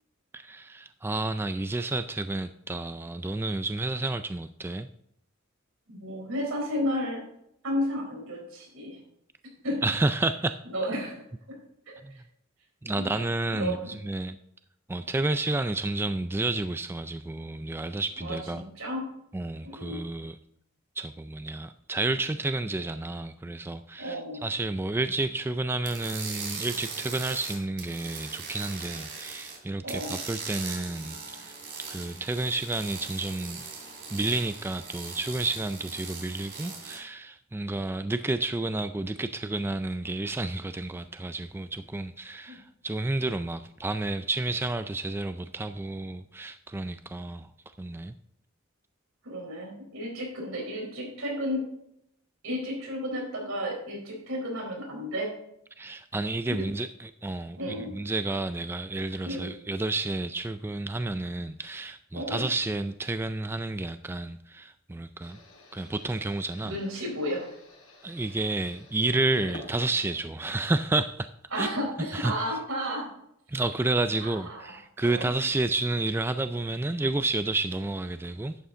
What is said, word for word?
아, 나 이제서야 퇴근했다. 너는 요즘 회사 생활 좀 어때? 뭐 회사 생활 항상 안 좋지. 너, 아, 나는 너, 요즘에 어, 퇴근 시간이 점점 늦어지고 있어가지고, 내가 알다시피 아, 내가, 진짜? 어, 그, 저거 뭐냐, 자율 출퇴근제잖아. 그래서 어, 사실 뭐 일찍 출근하면은 일찍 퇴근할 수 있는 게 좋긴 한데, 이렇게 어, 바쁠 때는 그 퇴근 시간이 점점 밀리니까 또 출근 시간도 뒤로 밀리고, 뭔가 늦게 출근하고 늦게 퇴근하는 게 일상이 된 것 같아가지고 조금 조금 힘들어. 막 밤에 취미 생활도 제대로 못하고 그러니까 그렇네. 그러네. 일찍, 근데 일찍 퇴근, 일찍 출근했다가 일찍 퇴근하면 안 돼? 아니 이게 일, 문제 어 이게 응, 문제가 내가 예를 들어서 응, 여덟 시에 출근하면은 뭐 다섯 어, 시에 퇴근하는 게 약간 뭐랄까 그냥 보통 경우잖아. 눈치 보여? 이게 일을 다섯 시에 줘. 아, 아, 어, 그래가지고 그 어, 다섯 시에 주는 일을 하다 보면은 일곱 시, 여덟 시 넘어가게 되고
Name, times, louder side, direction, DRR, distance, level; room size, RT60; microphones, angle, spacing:
voice 1, 0.3-4.9 9.8-10.6 12.0-12.2 12.8-14.4 14.9-18.6 19.3-20.4 21.0-31.6 31.9-33.6 34.1-47.5 47.8-48.1 55.8-65.4 65.7-66.8 68.0-71.3 71.6-71.8 72.1-72.3 73.5-78.6, right 2 dB, 10° right, 10 dB, 0.3 m, -30 dB
voice 2, 5.9-7.2 7.6-9.0 9.6-9.8 10.7-11.2 11.5-11.6 11.9-12.0 13.0-13.2 13.5-13.9 18.2-19.1 19.6-20.0 24.0-24.4 29.8-30.2 42.5-42.6 49.2-51.7 52.4-55.3 56.5-56.6 57.6-57.9 59.2-59.5 62.1-62.5 66.6-67.5 71.5-73.1 74.2-74.7 75.0-75.3, equal, 70° right, -1 dB, 4.3 m, -32 dB
sound 1, 25.8-29.6 29.9-37.0, right 4 dB, 55° right, 3.1 m, -40 dB
sound 2, 65.2-70.7 71.2-71.9, left 1 dB, 70° left, 3.4 m, -50 dB
11.0 x 8.1 x 3.7 m, 0.75 s
head